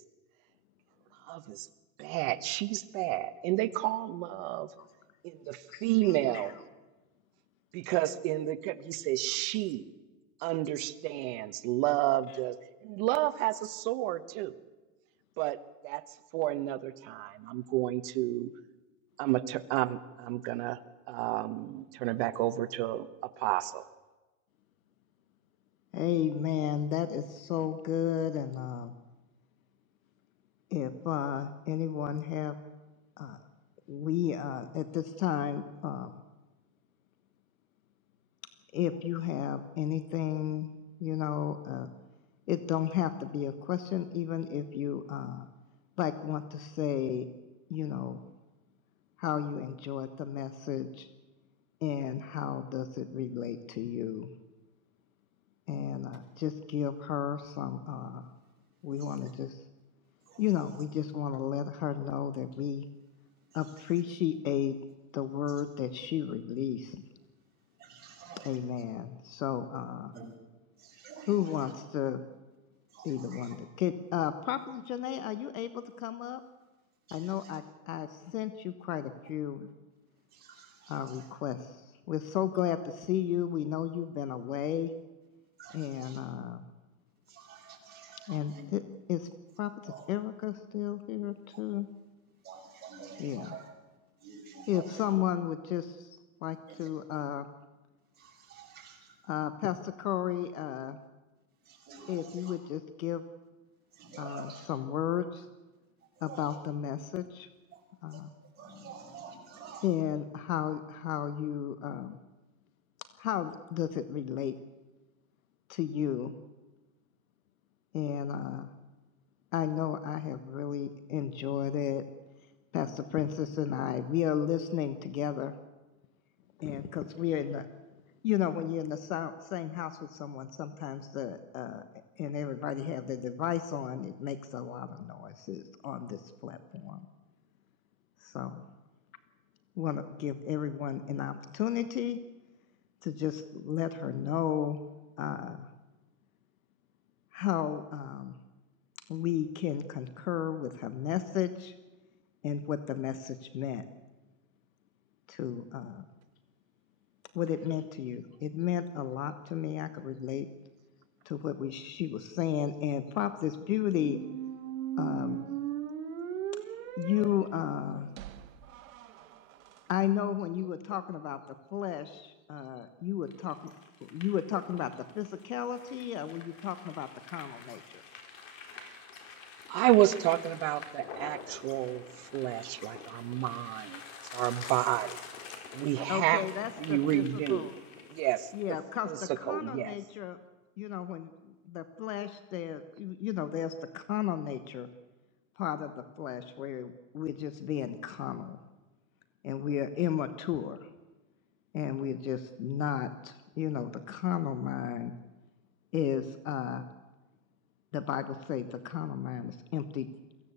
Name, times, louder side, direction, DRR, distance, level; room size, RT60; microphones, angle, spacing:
voice 1, 1.3-1.7 2.0-4.7 5.2-6.5 7.7-9.8 10.4-12.5 12.8-14.5 15.4-15.6 15.8-16.0 16.3-18.5 19.2-20.8 21.1-23.8 179.7-184.0 184.3-185.2 185.7-186.4 186.8-187.7 188.1-188.8 189.1-189.2 189.5-189.9, right 16 dB, 45° right, 11 dB, 1.1 m, -30 dB
voice 2, 5.7-6.6 25.9-28.9 30.7-32.5 33.2-33.4 33.9-36.1 38.7-40.7 41.0-41.9 42.5-45.5 46.0-47.3 47.7-48.2 49.2-51.1 51.8-54.3 55.7-58.3 58.8-59.6 60.4-62.9 63.5-64.8 65.1-67.0 68.4-70.1 71.3-72.2 73.0-76.4 77.1-79.7 80.9-84.9 85.7-86.6 88.3-88.8 89.1-89.3 89.6-91.9 93.2-93.5 94.7-97.5 99.3-101.0 102.1-103.2 104.2-105.5 106.2-107.5 108.0-108.3 109.8-112.2 113.2-114.5 115.7-116.3 117.9-118.7 119.5-122.0 122.7-125.5 126.6-127.7 128.2-131.8 132.2-137.1 138.2-138.7 139.8-142.2 143.0-144.8 145.2-145.7 147.3-148.3 149.1-151.7 152.4-153.8 155.3-156.0 157.3-160.5 161.2-164.2 165.0-165.5 167.0-168.1 169.9-173.7 174.0-178.0 186.1-187.7 188.5-190.4 190.8-194.9 195.6-198.6 199.4-200.9 201.7-205.1 205.9-206.8 207.9-210.1, left 10 dB, 85° left, 12 dB, 1.3 m, -33 dB
voice 3, 58.8-59.3 60.2-60.8 63.4-64.0 65.5-65.6 67.8-68.6 70.1-70.4 70.8-71.7 72.9-73.6 77.1-77.6 80.3-81.3 85.6-86.2 87.3-88.6 89.8-90.1 91.5-91.6 92.4-93.7 94.2-95.2 96.7-97.3 98.1-99.2 101.6-102.6 103.9-104.7 106.0-106.6 107.7-109.9, right 6 dB, 25° right, -3 dB, 6.4 m, -50 dB
sound 1, 163.9-169.8, right 12 dB, 80° right, 1.4 m, -38 dB
Bike On Gravel OS, 173.3-188.7, left 5 dB, 70° left, 4.3 m, -47 dB
23.5 x 16.0 x 8.3 m, 1.1 s
supercardioid pair, 155°, 40 cm